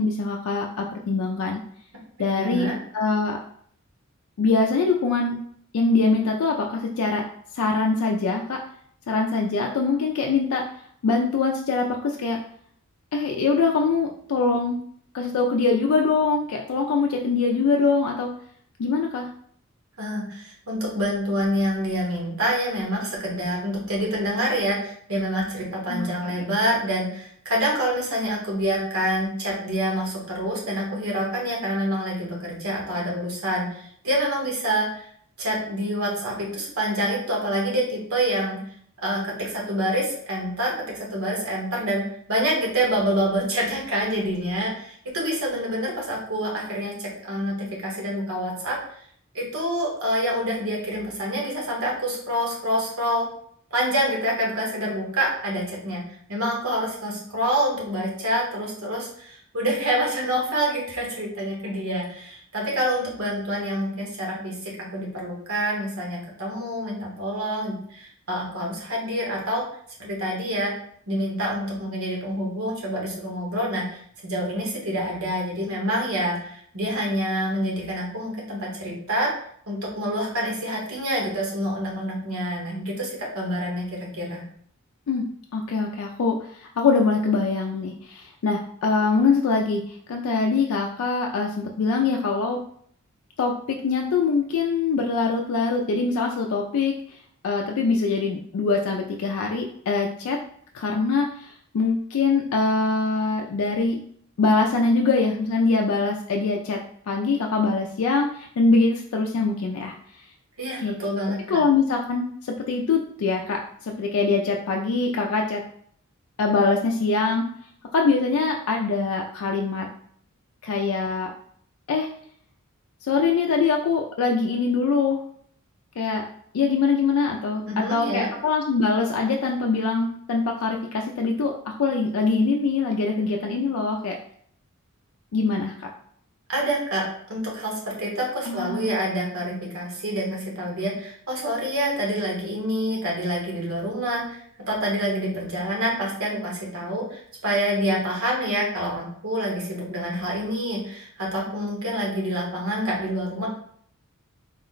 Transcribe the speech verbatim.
Bisa Kakak, eee, pertimbangkan dari, Bener. eee, biasanya dukungan yang dia minta tuh apakah secara saran saja, Kak? Saran saja atau mungkin kayak minta bantuan secara praktis kayak, "Eh, ya udah kamu tolong kasih tahu ke dia juga dong," kayak, "Tolong kamu chat-in dia juga dong," atau gimana, Kak? Eee, untuk bantuan yang dia minta ya memang sekedar untuk jadi pendengar ya, dia memang cerita panjang Oke. lebar dan kadang kalau misalnya aku biarkan chat dia masuk terus dan aku hiraukan ya karena memang lagi bekerja atau ada urusan, dia memang bisa chat di WhatsApp itu sepanjang itu, apalagi dia tipe yang, eee, ketik satu baris, enter, ketik satu baris, enter, dan banyak gitu ya bubble-bubble chat-nya kan jadinya. Itu bisa bener-bener pas aku akhirnya cek, eee, notifikasi dan buka WhatsApp, itu, eee, yang udah dia kirim pesannya bisa sampai aku scroll scroll scroll panjang gitu ya, kayak bukan sekedar buka, ada chat-nya. Memang aku harus nge-scroll untuk baca terus-terus, udah kayak baca novel gitu ya ceritanya ke dia. Tapi kalau untuk bantuan yang mungkin secara fisik aku diperlukan, misalnya ketemu, minta tolong, eee, aku harus hadir atau seperti tadi ya, diminta untuk mungkin jadi penghubung, coba disuruh ngobrol, nah sejauh ini sih tidak ada. Jadi memang ya dia hanya menjadikan aku mungkin tempat cerita untuk meluahkan isi hatinya gitu, semua unek-uneknya. Nah gitu sih Kak gambarannya kira-kira. Mmm, oke oke, aku aku udah mulai kebayang nih. Nah, eee, mungkin satu lagi, kan tadi Kakak, eee, sempet bilang ya kalau topiknya tuh mungkin berlarut-larut. Jadi misalnya satu topik, eee, tapi bisa jadi dua sampai tiga hari, eee, chat karena mungkin, eee, dari balasannya juga ya, misalnya dia balas eh, dia chat pagi, Kakak balas siang, dan begitu seterusnya mungkin ya. Iya Oke, betul banget tapi Kak. kalau misalkan seperti itu tuh ya Kak, seperti kayak dia chat pagi, Kakak chat eee, balasnya siang, Kakak biasanya ada kalimat kayak, "Eh, sorry nih tadi aku lagi ini dulu," kayak, "Ya gimana gimana?" Atau Mhm, atau kayak iya. Kakak langsung bales aja tanpa bilang tanpa klarifikasi, "Tadi tuh aku lagi lagi ini nih, lagi ada kegiatan ini loh," kayak gimana, Kak? Ada Kak, untuk hal seperti itu aku selalu Oh. ya ada klarifikasi dan ngasih tahu dia, "Oh sorry ya tadi lagi ini, tadi lagi di luar rumah, atau tadi lagi di perjalanan," pasti aku kasih tahu supaya dia paham ya kalau aku lagi sibuk dengan hal ini, atau aku mungkin lagi di lapangan Kak, di luar rumah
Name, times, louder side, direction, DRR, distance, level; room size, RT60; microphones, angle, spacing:
voice 1, 0.0-1.6 2.2-2.7 2.9-3.4 4.4-5.4 5.7-7.2 7.5-8.6 9.1-10.6 11.0-12.4 13.1-14.8 15.1-18.3 18.8-19.3 25.9-26.3 85.1-85.3 85.5-92.6 93.4-96.9 97.4-100.4 100.7-104.0 104.4-106.8 107.1-109.9 110.8-110.9 111.5-115.6 116.4-117.5 117.9-119.9 120.6-121.3 121.9-122.1 123.0-125.2 126.0-126.3 126.5-134.2 135.3-135.9 138.5-138.9, left 4 dB, 85° left, 1 dB, 0.4 m, -23 dB
voice 2, 2.4-2.7 20.0-35.1 35.4-38.6 39.0-42.0 42.3-48.8 49.3-53.3 53.7-56.0 56.3-69.6 70.0-70.7 71.1-79.3 79.7-84.4 110.6-111.4 127.7-128.3 136.5-153.5, equal, 85° right, -2 dB, 1.2 m, -27 dB
3.8 x 2.1 x 3.8 m, 0.63 s
head